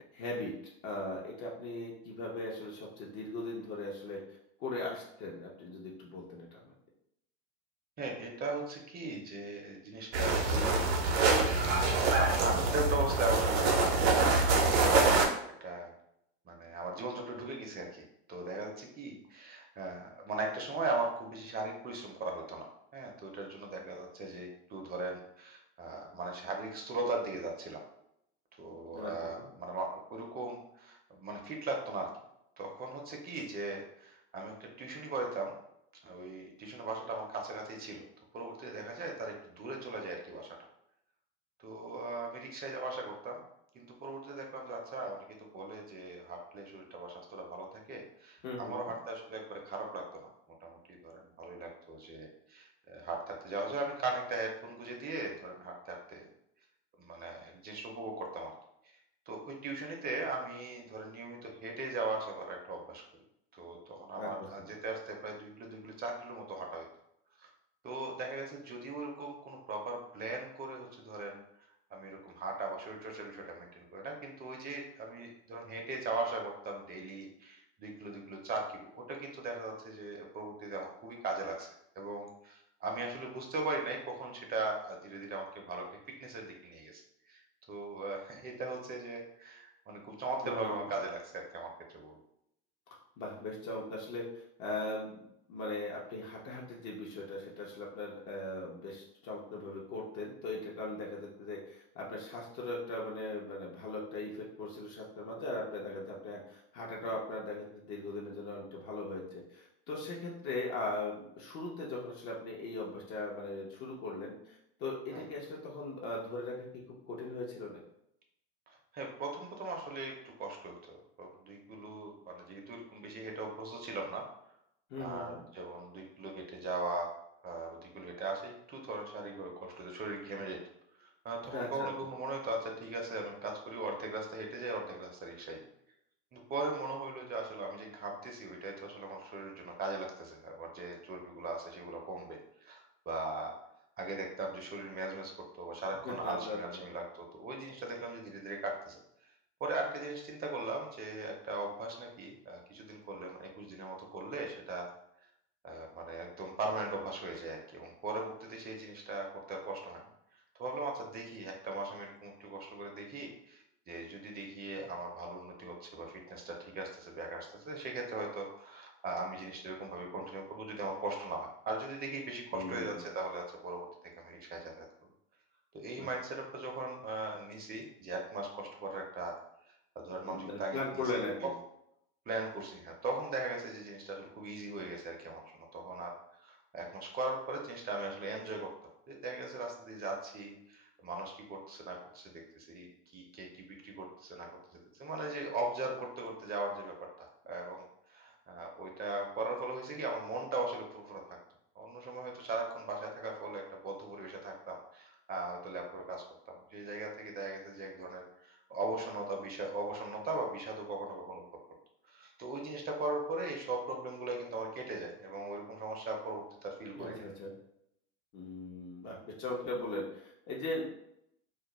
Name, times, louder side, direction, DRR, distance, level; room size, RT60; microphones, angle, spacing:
voice 1, 0.1-0.5 0.8-4.2 4.6-6.7 28.9-29.1 29.4-29.5 48.4-48.9 64.2-64.5 90.4-90.9 93.2-95.2 95.5-117.8 124.9-125.4 131.5-131.9 146.0-146.8 172.5-172.9 176.0-176.1 180.3-181.5 217.0-217.5 218.3-220.9, left 2 dB, 55° left, -2 dB, 0.7 m, -39 dB
voice 2, 8.0-11.2 11.5-11.9 12.1-15.3 15.6-15.9 16.5-22.7 22.9-27.8 28.6-32.1 32.6-35.5 36.0-38.0 38.3-40.6 41.6-43.4 43.7-50.3 50.6-56.3 57.0-58.5 58.8-59.0 59.3-63.0 63.5-66.9 67.4-67.5 67.8-71.4 71.9-81.7 82.0-87.0 87.3-87.4 87.7-92.2 115.1-115.2 118.7-124.2 125.0-127.1 127.4-130.6 131.0-135.6 136.3-143.5 144.0-145.3 145.6-149.0 149.6-154.9 155.6-160.0 160.6-173.9 174.2-174.8 175.7-179.3 180.0-181.0 181.4-181.5 182.3-185.4 185.7-186.1 186.4-188.7 189.1-201.2 201.8-211.5 212.1-217.1, right 2 dB, 30° right, 2 dB, 0.6 m, -39 dB
sound 1, 10.1-15.3, right 3 dB, 75° right, 0.6 m, -26 dB
2.4 x 2.0 x 3.0 m, 0.76 s
hypercardioid pair, 95°, 32 cm